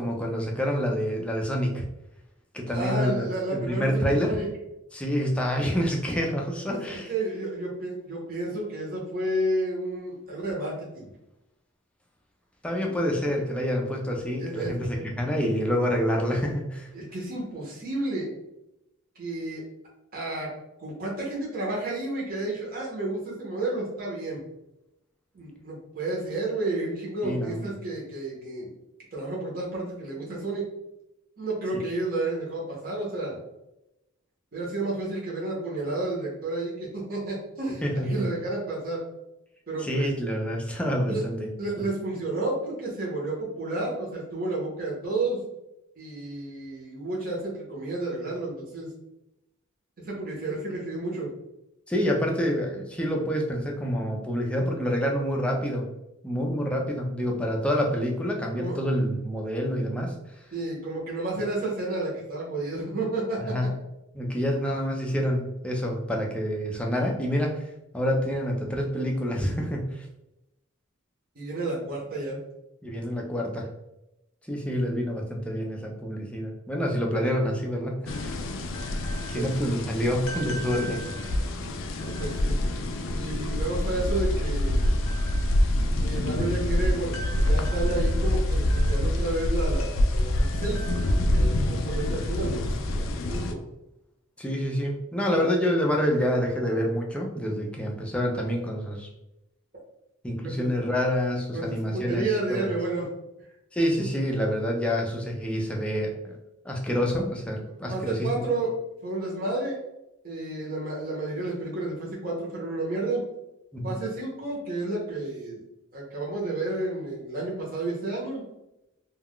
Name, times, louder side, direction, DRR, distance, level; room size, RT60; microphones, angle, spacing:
voice 1, 0.0-1.8 2.5-3.2 3.5-4.4 4.9-7.1 12.6-16.9 27.2-27.7 37.8-38.3 39.8-41.5 41.8-41.9 51.9-55.9 56.2-60.2 63.5-63.7 64.1-67.6 67.9-70.1 72.8-73.7 74.5-78.4 79.3-81.0 94.4-99.1 100.2-102.7 103.7-106.4 106.6-108.5 113.7-113.9, equal, 5° left, 0 dB, 0.4 m, -27 dB
voice 2, 2.7-4.5 6.7-6.8 7.1-11.1 14.4-15.1 16.9-18.3 19.2-19.6 20.1-20.5 20.8-24.4 25.3-28.7 29.1-30.7 31.4-33.4 34.5-39.0 39.7-40.1 41.1-41.2 41.6-45.4 46.0-48.9 50.0-51.3 58.6-58.8 60.5-63.7 71.3-72.4 79.3-79.5 82.0-82.6 83.1-84.9 85.9-90.9 91.3-93.6 95.3-95.4 100.4-100.7 101.5-103.1 104.0-104.1 107.9-108.7 109.0-109.8 110.2-113.2 113.8-115.6 115.9-118.4, right 2 dB, 45° right, -4 dB, 0.8 m, -31 dB
sound 1, 78.1-93.5, left 1 dB, 70° left, 0.4 m, -26 dB
2.3 x 2.3 x 3.5 m, 0.89 s
head